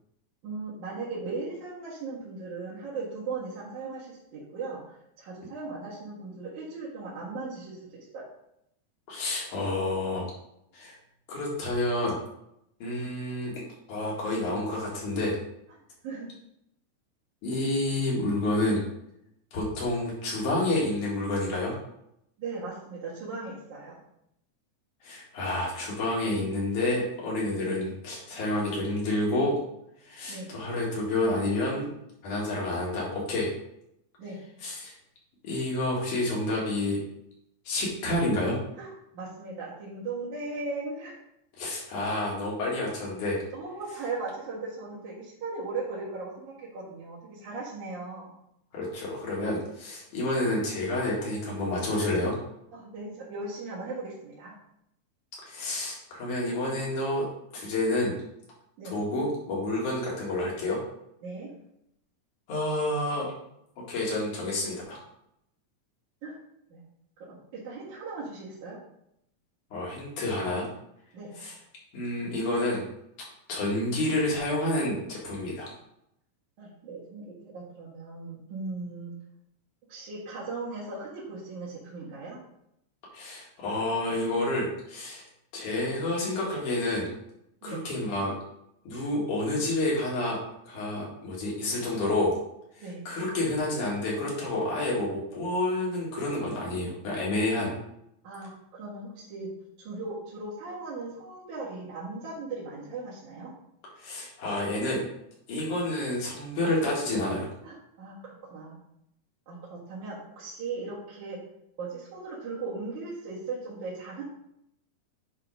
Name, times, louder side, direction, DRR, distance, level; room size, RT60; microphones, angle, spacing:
voice 1, 0.4-8.2 16.0-16.3 22.4-24.0 30.3-30.5 34.2-34.4 38.8-41.2 43.5-48.3 52.7-54.5 58.8-59.0 61.2-61.5 66.2-66.4 66.7-66.8 67.2-68.8 71.1-71.3 76.6-79.1 79.9-82.4 87.6-87.8 92.8-93.0 98.2-99.5 99.8-103.5 107.6-108.8 109.5-111.4 111.8-114.2, right 3 dB, 75° right, -7 dB, 3.1 m, -38 dB
voice 2, 9.1-10.3 10.7-11.0 11.3-12.2 12.8-13.5 13.9-15.4 17.4-18.8 19.5-21.7 25.0-29.6 30.1-31.9 32.2-33.5 34.6-34.9 35.4-37.0 37.7-38.6 41.6-43.4 48.7-52.4 55.5-57.3 57.5-58.1 58.9-60.8 62.5-63.3 63.9-65.0 69.7-70.7 71.4-71.5 71.9-72.8 73.5-75.7 83.1-85.2 85.5-87.1 87.6-88.3 88.9-90.4 90.7-92.3 93.1-97.7 104.0-105.1 105.5-107.5, left 1 dB, 80° left, -4 dB, 3.8 m, -29 dB
9.7 x 3.7 x 5.1 m, 0.78 s
omnidirectional pair, 3.5 m